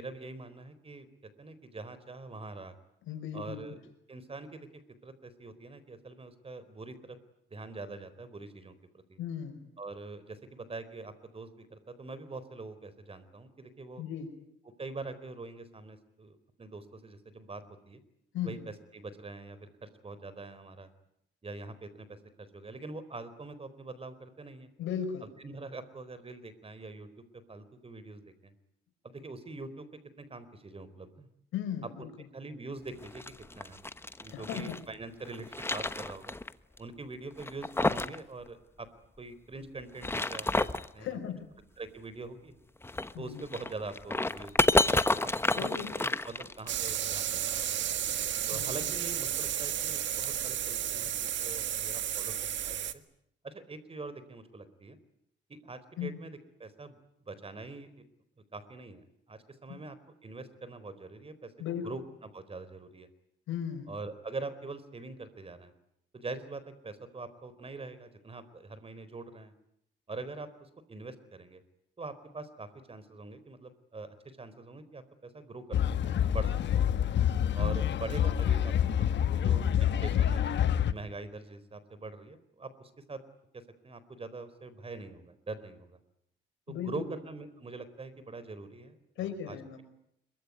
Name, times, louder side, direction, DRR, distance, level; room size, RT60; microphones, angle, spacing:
voice 1, 0.0-2.7 3.3-3.8 4.1-7.2 7.5-9.2 9.8-14.0 14.8-18.0 18.4-18.6 18.9-20.9 21.4-24.7 25.4-28.5 29.0-31.3 32.0-32.1 32.3-33.8 34.2-36.4 36.8-38.9 39.2-40.7 40.9-41.1 41.8-42.6 43.2-45.3 45.6-45.7 46.0-47.9 48.5-52.9 53.4-55.0 55.5-57.0 57.3-58.0 58.5-60.0 60.2-63.1 63.9-65.7 66.1-69.5 70.1-71.6 72.0-76.5 76.8-76.9 77.5-80.5 80.9-83.2 83.5-86.0 86.7-89.6, right 3 dB, 30° right, 15 dB, 4.1 m, -44 dB
voice 2, 3.1-3.6 9.2-9.6 14.0-14.3 18.3-18.6 24.8-25.2 31.5-32.1 34.3-34.8 41.0-41.5 43.1-43.5 45.6-45.9 48.5-48.9 56.0-56.1 59.7-59.8 61.6-62.0 63.5-63.9 77.4-78.0 86.7-87.2 89.2-89.8, left 9 dB, 85° left, 5 dB, 5.5 m, -37 dB
sound 1, 33.0-34.8 35.3-36.5 36.8-36.9 37.4-38.2 38.5-38.6 39.8-40.9 42.8-46.9, left 2 dB, 10° left, 1.1 m, -30 dB
sound 2, 46.7-52.9, right 10 dB, 65° right, 1.7 m, -33 dB
sound 3, 75.7-80.9, left 9 dB, 65° left, 1.2 m, -27 dB
26.0 x 23.5 x 9.7 m, 0.77 s
cardioid pair, 90°, 20 cm